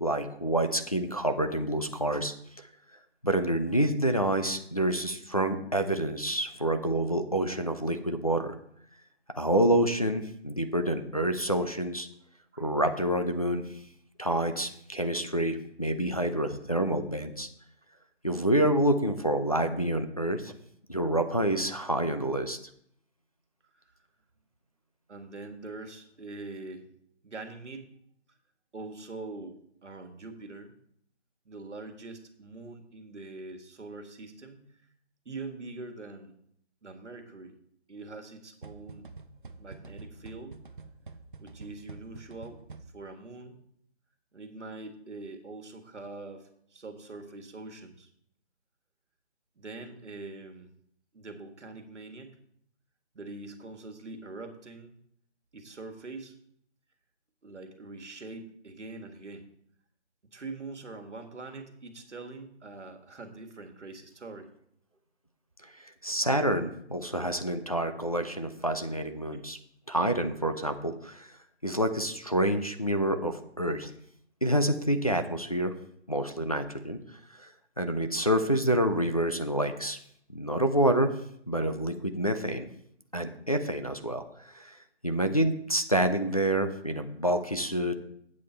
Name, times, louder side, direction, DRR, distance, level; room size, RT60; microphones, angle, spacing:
voice 1, 0.0-2.7 3.2-8.6 9.3-12.1 12.6-13.8 14.2-17.5 18.2-20.5 20.9-22.6 65.6-69.6 69.9-71.3 71.6-73.9 74.4-75.7 76.1-80.0 80.3-81.1 81.5-82.7 83.1-84.8 85.0-87.9, right 1 dB, 35° left, 6 dB, 0.5 m, -28 dB
voice 2, 25.1-26.9 27.2-27.9 28.7-30.8 31.5-34.7 35.3-36.3 36.8-37.6 37.9-39.1 39.6-40.6 41.4-42.6 42.9-43.6 44.3-48.1 49.6-50.7 51.1-52.3 53.1-54.9 55.5-56.4 57.4-59.5 60.3-64.5, right 3 dB, 90° right, 5 dB, 1.7 m, -43 dB
sound 1, 38.6-43.2, right 3 dB, 45° right, 0.6 m, -47 dB
8.6 x 7.2 x 4.4 m, 0.69 s
hypercardioid pair, 175°, 34 cm